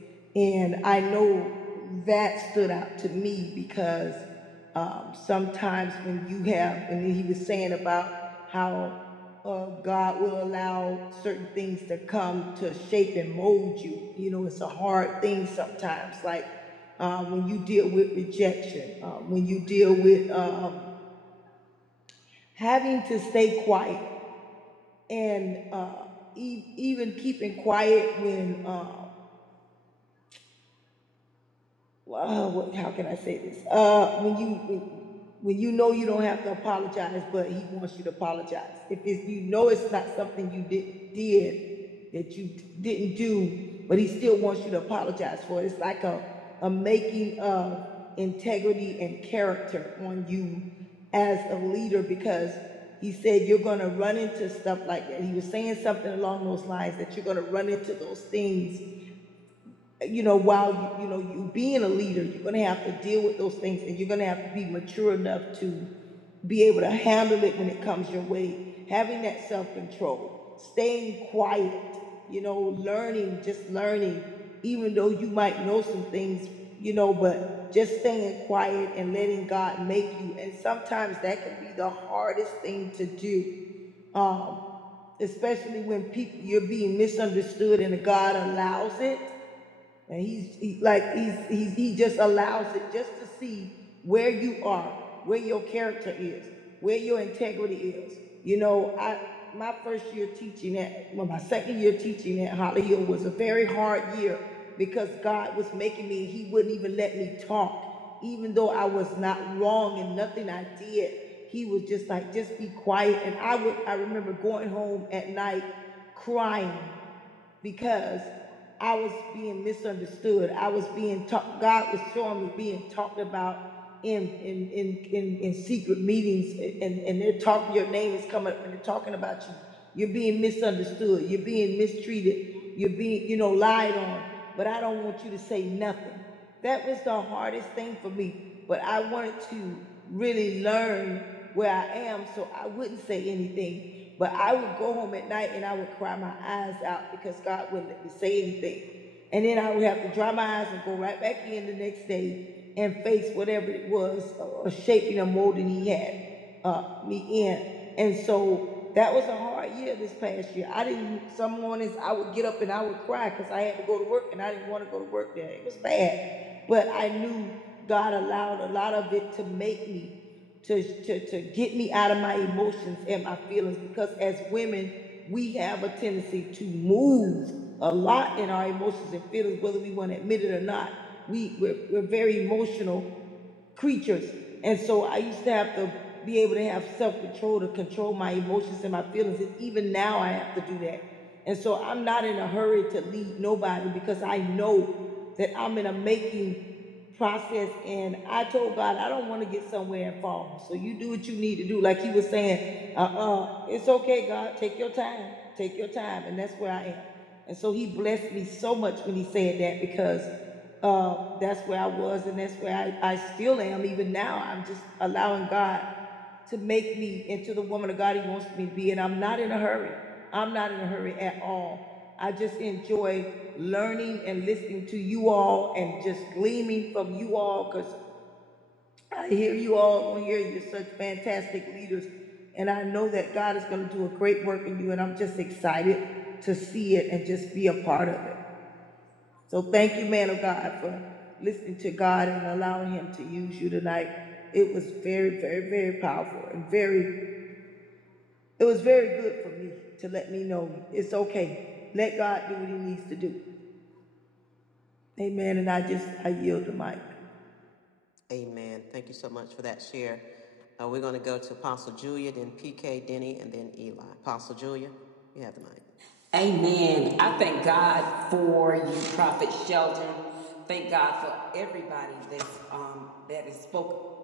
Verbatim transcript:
And I know that stood out to me because um, sometimes when you have, and he was saying about how uh, God will allow certain things to come to shape and mold you. You know, it's a hard thing sometimes, like uh, when you deal with rejection, uh, when you deal with um, having to stay quiet, and uh, e even keeping quiet when, uh, well, what, how can I say this? Uh, when you when, when you know you don't have to apologize, but he wants you to apologize. If it's, you know it's not something you did, did that you didn't do, but he still wants you to apologize for it. It's like a, a making of integrity and character on you as a leader, because he said you're going to run into stuff like that. He was saying something along those lines, that you're going to run into those things, you know, while you, you know, you being a leader, you're going to have to deal with those things, and you're going to have to be mature enough to be able to handle it when it comes your way. Having that self-control, staying quiet, you know, learning, just learning, even though you might know some things, you know, but just staying quiet and letting God make you. And sometimes that can be the hardest thing to do, um, especially when people, you're being misunderstood and God allows it. And he's he, like he's, he's he just allows it just to see where you are, where your character is, where your integrity is. You know, I my first year teaching at well, my second year teaching at Holly Hill was a very hard year, because God was making me. He wouldn't even let me talk, even though I was not wrong in nothing I did. He was just like, just be quiet. And I would I remember going home at night crying, because I was being misunderstood. I was being talked, God was showing me being talked about in in in in, in secret meetings, and, and they're talking, your name is coming up and they're talking about you. You're being misunderstood, you're being mistreated, you're being, you know, lied on, but I don't want you to say nothing. That was the hardest thing for me. But I wanted to really learn where I am, so I wouldn't say anything. But I would go home at night and I would cry my eyes out, because God wouldn't let me say anything. And then I would have to dry my eyes and go right back in the next day and face whatever it was, uh, shaping or molding he had uh, me in. And so that was a hard year this past year. I didn't, some mornings I would get up and I would cry because I had to go to work, and I didn't want to go to work there. It was bad. But I knew God allowed a lot of it to make me, To, to, to get me out of my emotions and my feelings, because as women, we have a tendency to move a lot in our emotions and feelings, whether we want to admit it or not. We, we're, we're very emotional creatures. And so I used to have to be able to have self-control to control my emotions and my feelings. And even now I have to do that. And so I'm not in a hurry to lead nobody, because I know that I'm in a making process, and I told God I don't want to get somewhere and fall. So you do what you need to do. Like he was saying, uh-uh, it's okay, God, take your time, take your time, and that's where I am. And so he blessed me so much when he said that, because uh, that's where I was, and that's where I, I still am. Even now, I'm just allowing God to make me into the woman of God he wants me to be, and I'm not in a hurry. I'm not in a hurry at all. I just enjoy learning and listening to you all, and just gleaming from you all, because I hear you all on here. You're such fantastic leaders, and I know that God is going to do a great work in you, and I'm just excited to see it and just be a part of it. So thank you, man of God, for listening to God and allowing him to use you tonight. It was very, very, very powerful, and very, it was very good for me to let me know it's okay. Let God do what he needs to do. Amen. And I just, I yield the mic. Amen. Thank you so much for that share. Uh, we're going to go to Apostle Julia, then P K, Denny, and then Eli. Apostle Julia, you have the mic. Amen. I thank God for you, Prophet Shelton. Thank God for everybody that's, um, that has spoke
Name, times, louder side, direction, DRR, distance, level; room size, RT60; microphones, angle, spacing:
voice 1, 0.3-4.2 4.7-8.1 8.5-8.9 9.4-16.4 17.0-20.9 22.3-24.0 25.1-26.1 26.4-29.1 32.1-35.0 35.4-40.9 41.1-41.5 42.1-43.5 43.9-46.2 46.6-47.8 48.2-50.6 51.1-52.6 53.0-58.7 59.0-59.1 60.0-65.9 66.4-68.6 68.9-70.3 70.6-71.8 72.3-74.2 74.6-76.5 76.8-77.4 77.7-83.5 84.1-84.6 85.2-89.2 90.1-93.7 94.0-94.9 95.2-96.5 96.8-98.2 98.4-99.2 99.5-104.4 104.8-107.7 108.2-111.1 111.5-115.6 116.2-116.9 117.6-118.2 118.8-123.6 124.0-129.6 129.9-134.2 134.6-136.2 136.6-138.3 138.7-139.8 140.1-141.2 141.5-148.8 149.3-152.4 152.8-156.1 156.6-157.6 158.0-158.6 158.9-167.5 167.8-170.1 170.6-174.9 175.3-177.5 177.8-180.9 181.3-183.0 183.8-184.3 184.6-185.9 186.2-191.0 191.5-194.9 195.4-196.6 197.1-207.0 207.5-210.3 210.8-215.8 216.5-220.0 220.3-221.8 222.2-223.3 223.6-227.9 229.1-232.1 232.5-236.0 236.4-238.3 239.5-241.0 241.4-244.1 244.5-247.1 248.6-249.7 250.0-251.5 251.9-253.3 255.2-257.0, left 1 dB, ahead, 5 dB, 0.7 m, -27 dB
voice 2, 258.3-260.2 260.8-264.9 265.3-265.8, left 13 dB, 75° left, 13 dB, 1.0 m, -36 dB
voice 3, 266.0-273.9, right 4 dB, 30° right, 5 dB, 1.9 m, -26 dB
24.0 x 20.0 x 5.9 m, 2.4 s
cardioid pair, 160°, 32 cm